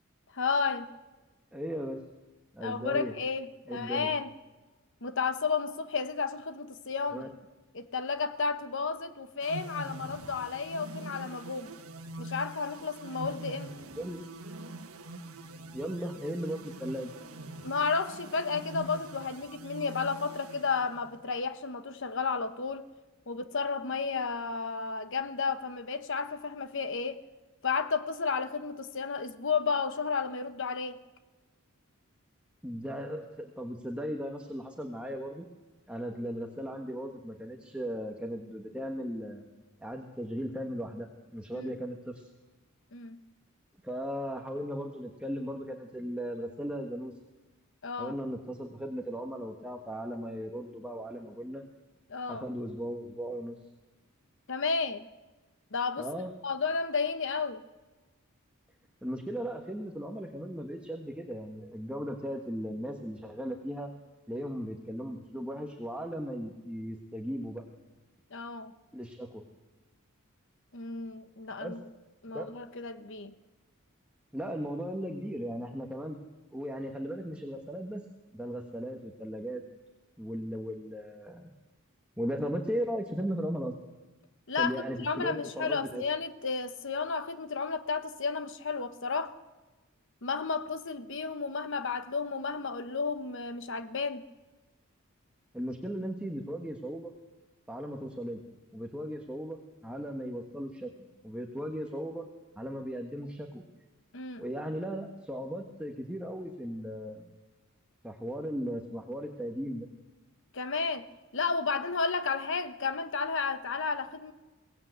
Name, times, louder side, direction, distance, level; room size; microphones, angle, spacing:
voice 1, 0.3-0.9 2.6-4.3 5.0-7.3 7.7-11.7 12.2-13.8 17.6-22.9 23.3-27.2 27.6-31.0 41.5-41.7 42.9-43.2 47.8-48.1 52.1-52.4 54.5-55.1 55.7-56.1 56.4-57.6 68.3-68.7 70.7-71.8 72.2-73.3 84.5-89.4 90.2-94.2 104.1-104.4 110.5-114.3, left 5 dB, 60° left, 1.1 m, -32 dB
voice 2, 1.5-2.0 2.5-3.1 3.7-4.1 7.1-7.3 14.0-14.2 15.7-17.1 32.6-35.5 35.9-39.4 39.8-42.3 43.8-47.1 48.0-51.6 52.3-53.6 56.0-56.3 59.0-63.9 64.3-67.6 68.9-69.4 71.6-71.7 72.3-72.5 74.3-76.2 76.5-78.0 78.3-79.6 80.2-81.5 82.2-83.7 84.6-86.0 95.5-97.1 97.7-98.4 98.7-102.3 102.6-103.6 104.4-107.3 108.0-109.9, equal, 5° right, 1.4 m, -37 dB
sound 1, 9.4-21.3, right 1 dB, 80° right, 1.6 m, -44 dB
23.0 x 18.0 x 8.1 m
head